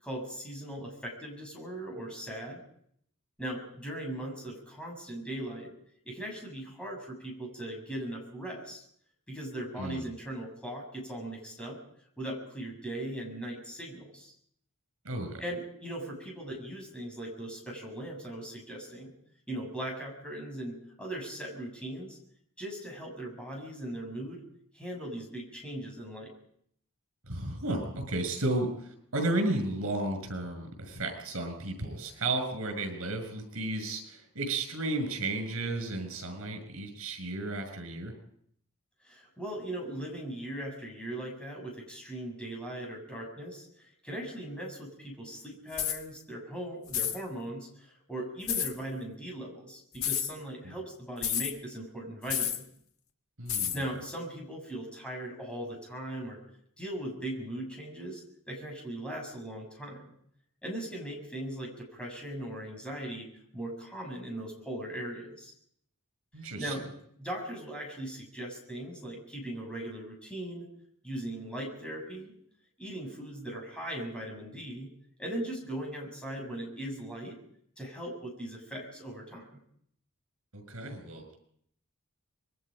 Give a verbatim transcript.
called seasonal affective disorder or SAD. Now, during months of constant daylight, it can actually be hard for people to get enough rest because their body's Mm. internal clock gets all mixed up without clear day and night signals. Okay. And, you know, for people that use things like those special lamps I was suggesting, you know, blackout curtains and other set routines, just to help their bodies and their mood handle these big changes in light. Huh. Okay. So, are there any long-term effects on people's health where they live with these extreme changes in sunlight each year after year? Well, you know, living year after year like that with extreme daylight or darkness can actually mess with people's sleep patterns, their home, their hormones, or even their vitamin D levels because sunlight helps the body make this important vitamin. Now, Hmm. some people feel tired all the time or deal with big mood changes that can actually last a long time. And this can make things like depression or anxiety more common in those polar areas. Now, Interesting. doctors will actually suggest things like keeping a regular routine, using light therapy, eating foods that are high in vitamin D, and then just going outside when it is light to help with these effects over time. Okay. Well,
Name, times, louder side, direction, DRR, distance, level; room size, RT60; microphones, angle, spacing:
voice 1, 0.0-2.6 3.4-5.7 6.1-8.8 9.3-11.8 12.2-14.3 15.4-19.1 19.5-22.2 22.6-24.4 24.7-26.3 39.0-52.6 53.7-56.4 56.8-60.1 60.6-65.5 66.6-66.9 67.2-70.7 71.0-72.3 72.8-74.9 75.2-77.4 77.8-79.6, right 1 dB, 5° left, 0 dB, 7.0 m, -39 dB
voice 2, 15.0-15.4 27.3-38.1 50.6-50.7 53.4-53.8 66.3-66.7 80.5-81.4, right 2 dB, 70° right, 6 dB, 6.6 m, -33 dB
sound 1, 45.7-46.0 46.9-47.2 48.5-48.7 50.0-50.3 51.2-51.5 52.3-52.6 53.5-53.8, left 9 dB, 65° left, 1.8 m, -30 dB
26.5 x 21.5 x 5.2 m, 0.68 s
head